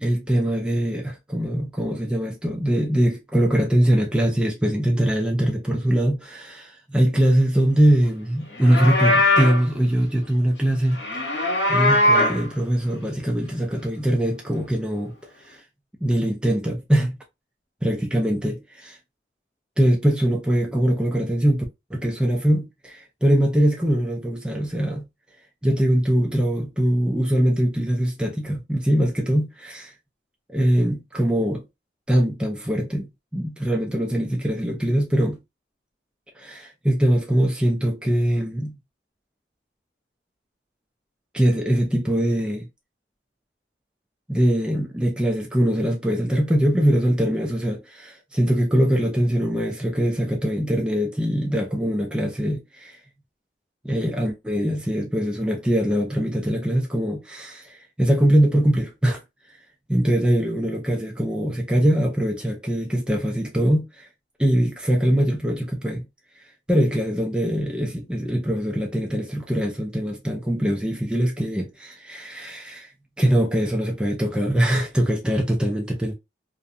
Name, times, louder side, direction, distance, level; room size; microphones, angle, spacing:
voice 1, 0.0-11.0 11.2-15.6 16.0-17.2 17.8-19.0 19.8-21.6 21.9-25.0 25.6-29.9 30.5-31.6 32.1-35.4 36.4-38.8 41.3-42.7 44.3-53.0 53.8-59.2 59.5-59.6 59.9-64.1 64.4-66.1 66.4-72.9 73.2-76.1, right 1 dB, 5° right, 0.3 m, -22 dB
Livestock farm animals working animals, 8.5-9.6 10.9-12.4, left 1 dB, 85° left, 1.0 m, -20 dB
2.5 x 2.1 x 2.5 m
head